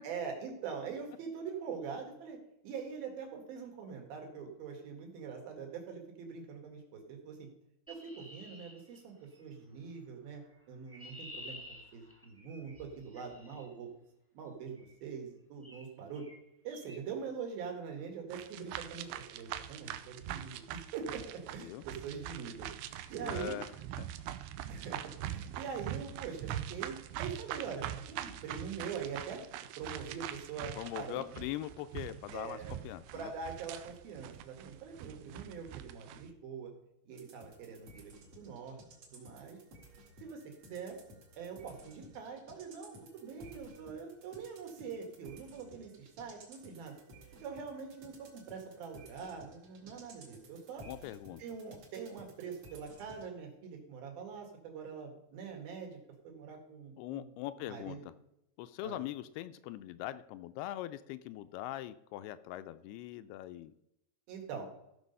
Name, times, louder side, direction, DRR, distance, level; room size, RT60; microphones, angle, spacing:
voice 1, 0.0-7.5 7.9-10.4 10.7-13.9 14.3-16.3 16.7-22.7 23.1-23.6 24.7-29.4 29.8-31.5 32.3-32.7 33.1-36.7 37.0-38.8 39.1-39.6 40.2-41.0 41.4-46.9 47.4-50.8 51.4-56.0 56.2-58.0 58.8-59.0 64.3-64.7, right 6 dB, 65° right, 3 dB, 3.6 m, -43 dB
Chirp tweet, 7.9-9.5 10.5-13.7 14.8-15.0 15.6-15.9 16.1-16.4 16.7-17.0, left 1 dB, 5° right, 1.1 m, -51 dB
sound 1, 18.3-36.3, right 12 dB, 85° right, 2.7 m, -43 dB
voice 2, 23.2-23.7 24.0-24.1 30.8-32.6 32.8-33.3 50.9-51.4 57.0-58.0 58.6-63.7, left 14 dB, 85° left, 13 dB, 2.5 m, -41 dB
sound 2, 37.1-53.3, right 1 dB, 45° right, 2.5 m, -56 dB
14.0 x 6.3 x 5.4 m, 0.84 s
omnidirectional pair, 4.7 m